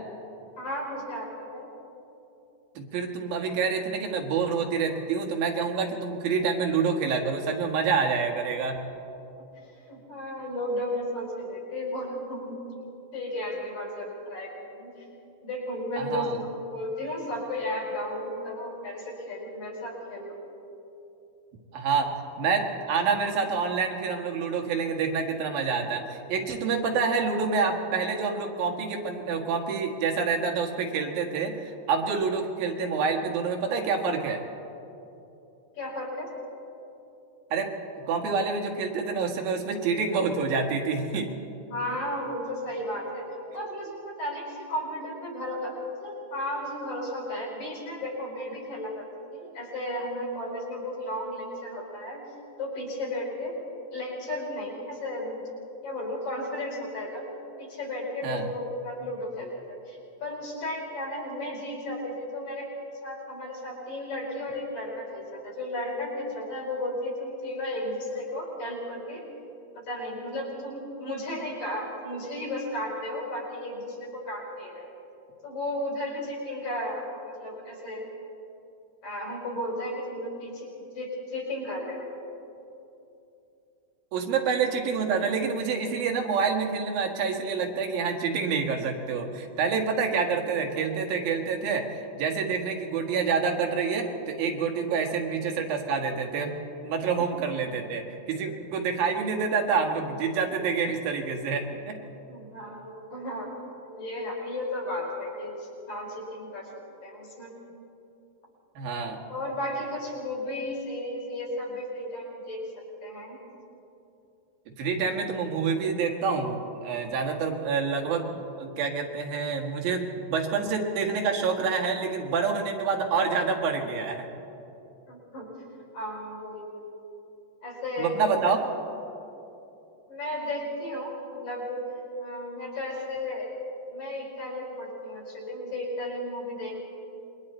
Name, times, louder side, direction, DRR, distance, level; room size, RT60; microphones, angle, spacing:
voice 1, 0.6-1.7 9.6-12.9 13.1-14.5 14.8-14.9 15.4-20.3 35.8-36.3 41.7-43.3 43.5-49.1 49.3-52.3 52.6-53.6 53.9-55.3 55.8-57.3 57.6-62.7 63.0-69.2 69.9-74.9 75.4-78.0 79.0-80.7 80.9-82.1 97.2-97.3 97.6-97.8 102.3-103.5 103.8-106.7 107.0-107.5 109.3-112.6 113.0-113.4 125.1-125.5 125.9-126.9 127.6-128.1 130.1-131.8 132.2-133.6 133.9-136.7, left 1 dB, 55° left, -4 dB, 6.4 m, -34 dB
voice 2, 2.8-8.8 16.0-16.4 21.7-34.4 37.5-37.7 38.0-41.3 58.2-58.5 84.1-96.6 96.8-102.0 108.8-109.2 114.7-124.3 128.0-128.7, right 5 dB, 90° right, 2 dB, 3.5 m, -27 dB
27.5 x 22.5 x 4.4 m, 2.8 s
omnidirectional pair, 4.0 m